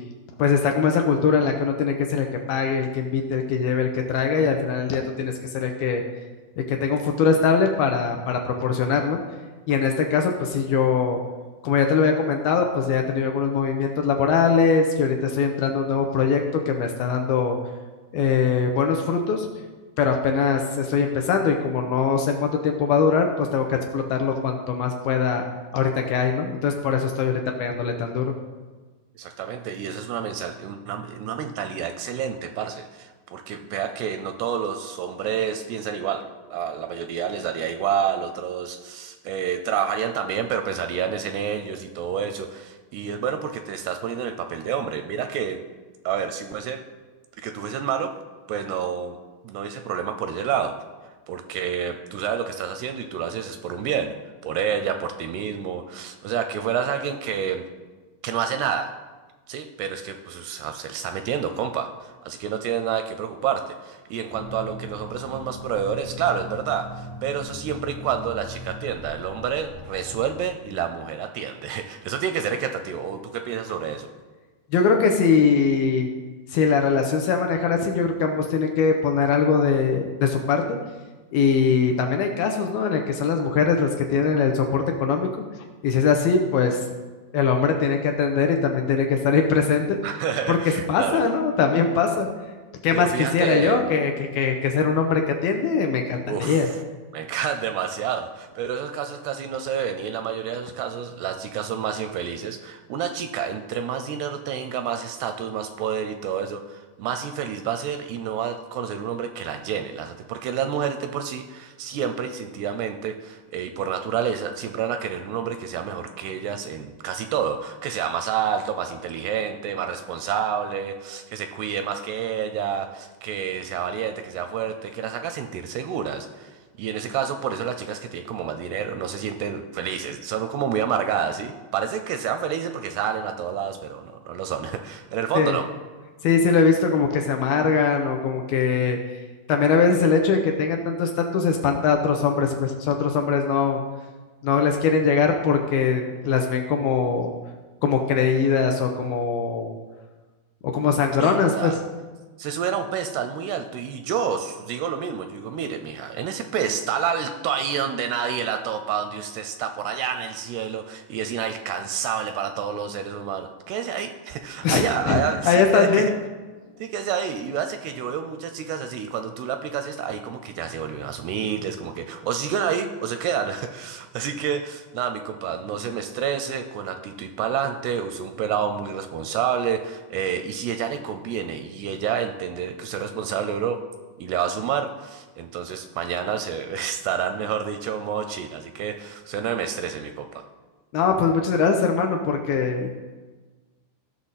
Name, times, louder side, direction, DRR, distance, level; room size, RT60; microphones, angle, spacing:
voice 1, 0.4-6.0 6.7-9.2 9.7-11.2 11.6-17.6 18.1-19.5 20.0-25.4 25.7-28.3 74.7-76.1 76.5-80.6 81.3-85.3 85.8-86.8 87.3-90.0 90.5-90.6 90.9-92.3 92.8-96.7 135.3-135.6 136.2-139.0 139.5-143.8 144.4-147.3 147.8-149.8 150.6-151.7 164.6-165.2 165.5-166.1 190.9-192.9, left 6 dB, 80° left, 4 dB, 2.2 m, -21 dB
voice 2, 29.2-45.6 46.1-46.8 47.4-48.2 48.5-49.2 49.4-50.8 51.3-54.2 54.4-57.7 58.2-58.9 59.5-74.1 90.0-91.2 92.9-93.9 96.3-96.8 97.1-135.7 151.2-151.8 152.4-166.1 166.8-183.8 184.2-190.4, right 8 dB, 85° right, 8 dB, 2.4 m, -28 dB
sound 1, 64.3-70.5, left 1 dB, 60° left, 1.7 m, -39 dB
16.0 x 6.3 x 4.1 m, 1.3 s
omnidirectional pair, 5.0 m